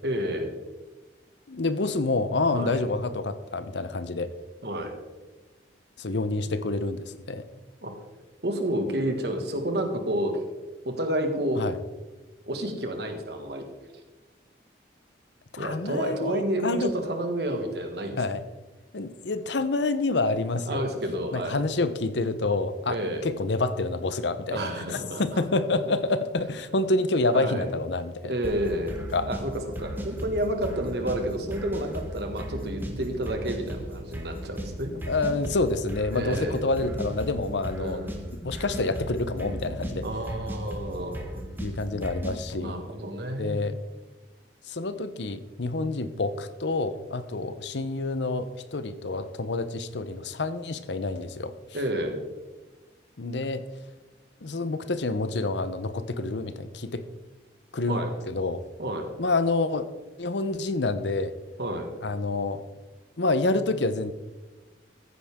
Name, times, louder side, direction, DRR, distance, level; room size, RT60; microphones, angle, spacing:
voice 1, 0.0-0.5 2.5-2.8 4.6-5.0 7.8-7.9 8.4-10.4 10.9-11.6 12.5-13.7 15.6-18.2 20.7-21.6 22.9-23.3 24.5-25.4 27.3-27.7 28.2-29.0 29.2-34.9 36.1-36.7 37.8-38.2 40.0-41.4 42.5-43.6 51.7-52.2 57.9-58.1 58.8-59.1 61.6-61.9, right 1 dB, 65° right, 5 dB, 1.8 m, -30 dB
voice 2, 1.5-4.3 6.0-7.5 11.6-11.8 15.5-16.9 18.2-18.4 18.9-20.8 21.3-23.0 23.2-28.3 29.1-29.3 35.1-38.0 38.4-40.1 41.6-42.8 43.4-43.7 44.6-51.5 53.2-53.6 54.4-57.0 57.7-58.6 59.2-59.8 60.2-61.3 62.0-62.6 63.2-64.1, left 2 dB, 75° left, 12 dB, 0.8 m, -28 dB
sound 1, 28.4-42.4, right 1 dB, 10° right, 1.4 m, -36 dB
14.5 x 9.7 x 3.6 m, 1.2 s
head